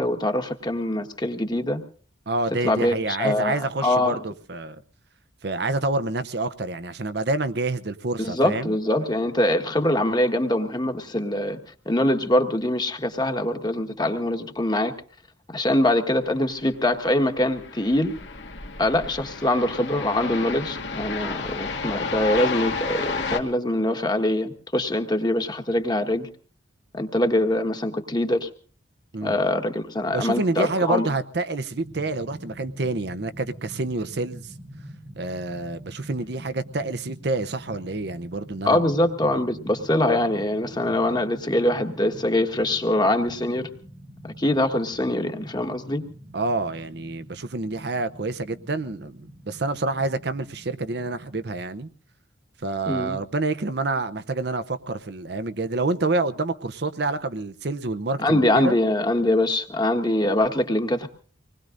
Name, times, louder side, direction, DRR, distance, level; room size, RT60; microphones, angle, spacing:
voice 1, 0.0-1.8 2.6-3.5 3.8-4.2 8.2-11.6 11.8-14.9 15.5-18.1 18.8-26.3 26.9-28.5 29.2-31.1 38.6-43.7 44.2-46.0 52.9-53.2 58.2-61.1, left 1 dB, 20° left, 6 dB, 1.4 m, -23 dB
voice 2, 2.3-4.8 5.4-8.7 29.1-29.4 30.0-34.5 35.2-39.0 46.3-51.9 52.6-58.7, right 2 dB, 55° right, 12 dB, 0.8 m, -28 dB
sound 1, 16.7-23.4, left 4 dB, 70° left, 2.1 m, -31 dB
sound 2, 31.8-51.6, equal, 20° right, 1.2 m, -45 dB
26.0 x 20.0 x 2.6 m, 0.42 s
head